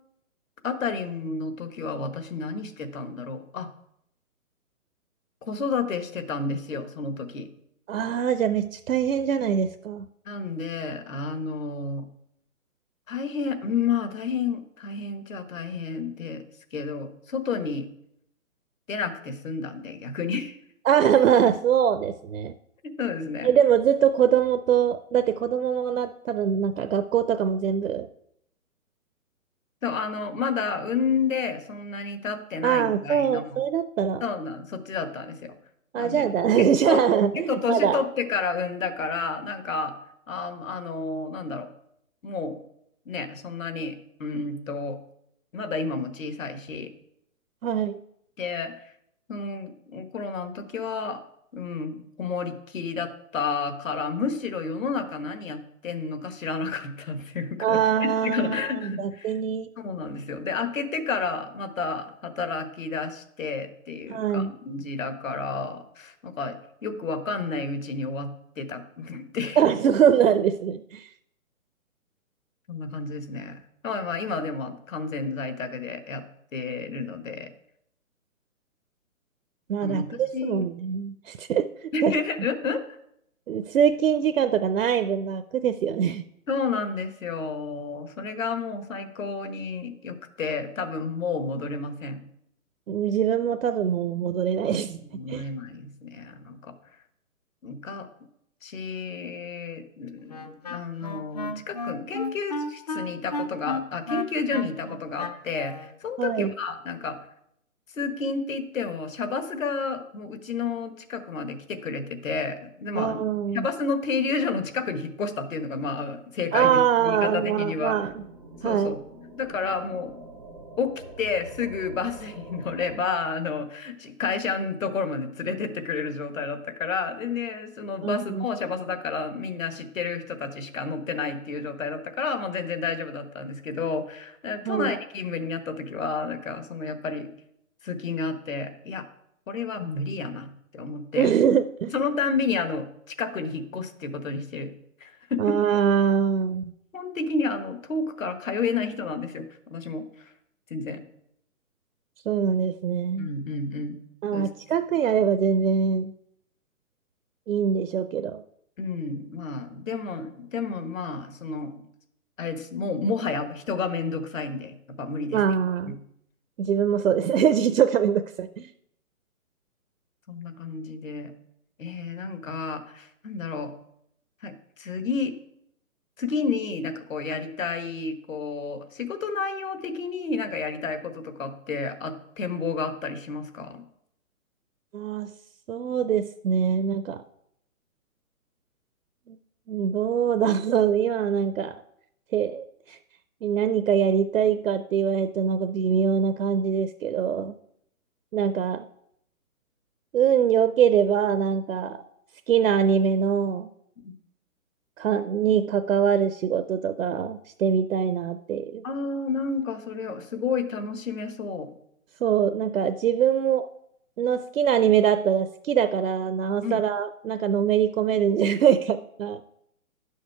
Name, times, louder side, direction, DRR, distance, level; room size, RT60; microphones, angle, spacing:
voice 1, 0.6-3.7 5.4-7.5 10.2-12.1 13.1-16.4 16.7-17.9 18.9-20.6 22.8-23.5 29.8-33.6 34.2-35.6 36.0-36.2 36.6-37.0 37.3-40.0 40.3-41.7 42.2-42.6 43.0-45.0 45.5-46.9 48.4-48.9 49.3-51.2 51.5-59.4 59.8-66.5 66.8-69.6 72.7-76.2 76.5-77.5 79.8-80.7 81.9-82.8 86.5-92.2 95.0-96.7 97.6-98.1 98.6-107.2 107.9-113.2 113.5-117.9 118.6-119.0 119.4-120.1 120.8-137.3 137.8-139.0 139.5-141.3 141.9-144.7 145.0-145.6 146.9-149.4 149.7-150.3 150.7-151.0 153.2-154.0 154.3-154.5 158.8-161.7 162.4-165.5 165.9-166.0 170.3-171.3 171.8-173.7 174.4-175.3 176.2-183.8 204.0-204.1 208.8-211.7 216.6-216.8, left 4 dB, 65° left, 8 dB, 1.5 m, -31 dB
voice 2, 7.9-10.1 20.9-22.5 23.4-28.1 32.6-34.2 35.9-38.0 47.6-48.0 57.6-59.7 64.1-64.5 69.6-71.1 79.7-82.1 83.5-86.2 92.9-95.0 95.3-95.5 106.2-106.5 112.9-113.7 116.5-118.2 118.6-119.0 128.0-128.4 134.7-134.9 141.2-141.9 145.4-146.6 152.3-153.3 154.2-156.1 157.5-158.4 165.3-166.0 166.6-168.7 184.9-185.3 185.7-187.2 189.3-189.4 189.7-191.7 192.3-193.0 193.4-197.6 198.3-198.9 200.1-202.0 202.5-203.7 205.0-208.8 212.2-213.7 214.2-219.6, right 8 dB, 65° right, 10 dB, 0.6 m, -23 dB
Wind instrument woodwind instrument, 100.3-105.9, left 2 dB, 30° left, 0.5 m, -32 dB
sound 1, 117.8-123.0, right 2 dB, 20° right, 0.5 m, -44 dB
11.5 x 6.5 x 4.7 m, 0.74 s
hypercardioid pair, 160°, 42 cm